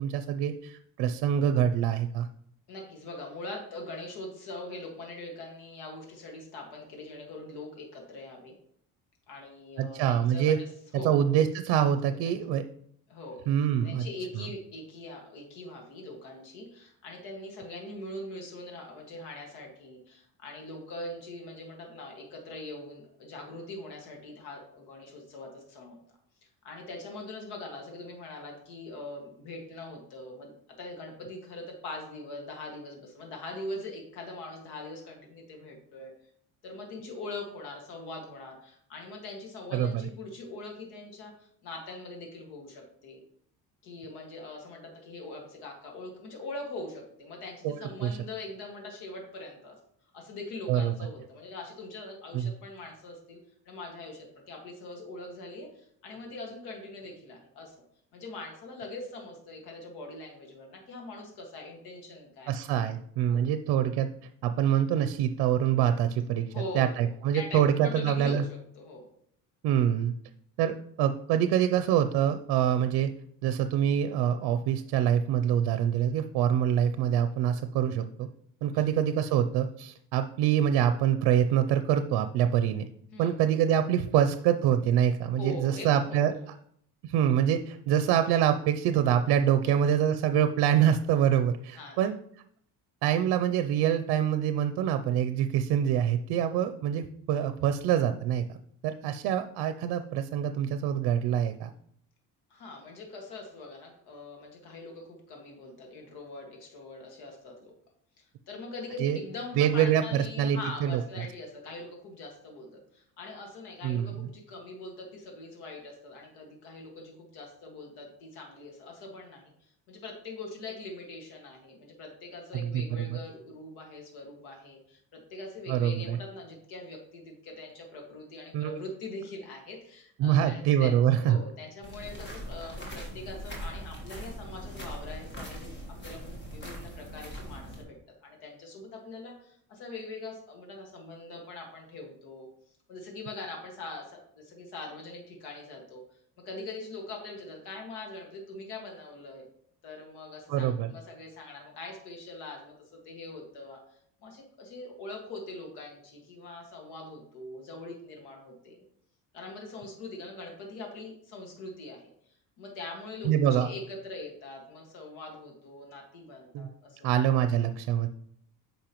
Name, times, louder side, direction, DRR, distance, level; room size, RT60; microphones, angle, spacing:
voice 1, 0.0-2.3 9.8-10.6 11.0-12.6 13.5-14.1 39.7-40.0 47.6-47.7 48.0-48.2 50.7-50.9 52.3-52.5 62.5-64.1 64.4-66.5 66.7-68.4 69.6-70.1 70.6-73.1 73.4-78.3 78.6-82.8 83.2-86.3 87.0-92.1 93.0-98.6 98.8-101.7 109.0-109.2 109.6-111.3 113.8-114.1 122.5-122.8 125.7-126.2 128.5-128.8 130.2-131.4 150.5-150.9 163.2-163.7 166.5-166.7 167.0-168.1, right 10 dB, 80° right, 9 dB, 0.6 m, -25 dB
voice 2, 2.7-8.6 9.3-10.7 10.9-11.2 13.1-13.4 13.8-26.0 26.4-30.5 30.8-36.1 36.6-43.2 43.8-49.8 50.1-53.4 53.7-57.8 58.1-62.5 63.3-63.5 66.5-67.1 67.3-69.1 78.7-78.9 83.1-83.3 85.4-86.2 89.6-89.7 91.7-92.1 102.5-107.7 108.2-138.0 138.2-142.5 142.9-146.2 146.4-149.5 149.8-158.8 159.3-163.3 163.6-167.1, left 2 dB, 85° left, 1 dB, 1.8 m, -42 dB
sound 1, 131.8-137.8, equal, 30° left, 1.7 m, -41 dB
8.8 x 5.3 x 3.0 m, 0.67 s
cardioid pair, 135°, 37 cm